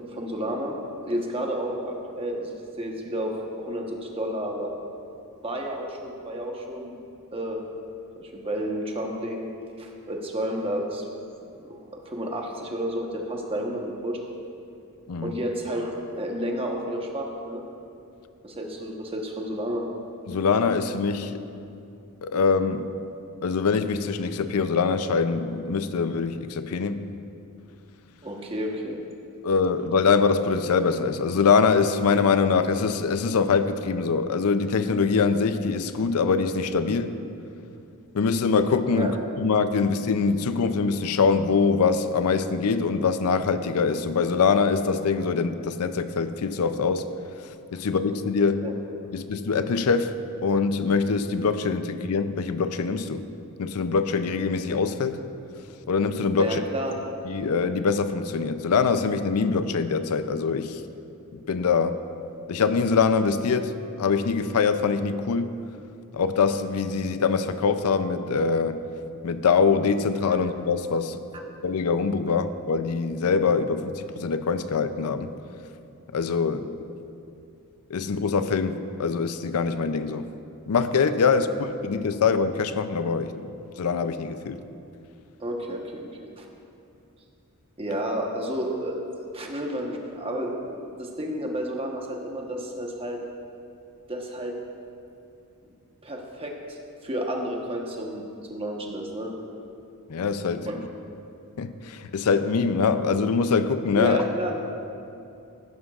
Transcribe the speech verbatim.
von Solana. Jetzt gerade auch aktuell ist es jetzt wieder auf hundertsiebzig Dollar, aber war ja auch schon, war ja auch schon äh, bei dem Trump-Ding bei zweihundertfünfundachtzig oder so, hat der fast dreihundert gepusht. Mhm. Und jetzt halt äh, länger auch wieder schwach. Ne? Was hältst du, was hältst du von Solana? Solana ist für mich, ähm, also wenn ich mich zwischen X R P und Solana entscheiden müsste, würde ich X R P nehmen. Okay, okay. Äh, weil da einfach das Potenzial besser ist. Also Solana ist meiner Meinung nach, es ist, es ist auf Hype getrieben so. Also die Technologie an sich, die ist gut, aber die ist nicht stabil. Wir müssen immer gucken, wir investieren in die Zukunft, wir müssen schauen, wo was am meisten geht und was nachhaltiger ist. Und bei Solana ist das Ding so, denn das Netzwerk fällt viel zu oft aus. Jetzt überlegst du dir, jetzt bist du Apple-Chef und möchtest die Blockchain integrieren. Welche Blockchain nimmst du? Nimmst du eine Blockchain, die regelmäßig ausfällt? Oder nimmst du eine Blockchain, die, die besser funktioniert? Solana ist nämlich eine Meme-Blockchain derzeit. Also ich bin da, ich habe nie in Solana investiert, habe ich nie gefeiert, fand ich nie cool. Auch das, wie sie sich damals verkauft haben mit, äh, mit DAO, dezentral und sowas, was völliger Humbug war, weil die selber über fünfzig Prozent der Coins gehalten haben. Also ist ein großer Film, also ist gar nicht mein Ding so. Macht Geld, ja, ist cool, Rendite ist da, über Cash machen, aber ich, Solana habe ich nie gefühlt. Okay, okay, okay. Ja, also, äh, aber das Ding bei Solana ist halt immer, dass das halt, das halt perfekt für andere Coins zum, zum Launchen ist, ne? Ja, ist halt, ist halt Meme, ne? Also du musst halt gucken, ne? Ja, ja.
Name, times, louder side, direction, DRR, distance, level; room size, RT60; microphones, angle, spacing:
voice 1, 0.1-0.8 1.0-3.3 3.6-4.7 5.4-6.9 7.3-7.6 8.2-9.4 9.8-11.1 11.6-11.8 12.0-14.2 15.2-17.6 18.4-19.9 28.2-29.0 38.9-39.1 48.6-48.7 56.4-56.9 70.3-70.4 81.4-81.5 85.4-86.1 86.4-86.5 87.8-89.0 89.3-90.7 91.0-93.2 94.1-94.5 96.0-99.3 100.7-100.8 103.9-104.8, equal, 25° right, 0 dB, 1.1 m, -31 dB
voice 2, 20.3-21.4 22.2-22.9 23.4-27.1 29.4-37.2 38.1-47.1 47.7-48.7 49.1-50.1 50.4-53.3 53.6-55.2 55.9-56.6 57.2-60.8 61.3-61.9 62.5-65.5 66.1-68.8 69.2-71.2 71.6-75.3 76.1-76.8 77.9-80.3 80.7-83.5 83.8-84.6 100.1-100.7 101.6-104.2, left 5 dB, 80° left, 11 dB, 0.5 m, -23 dB
15.0 x 11.0 x 2.4 m, 2.6 s
head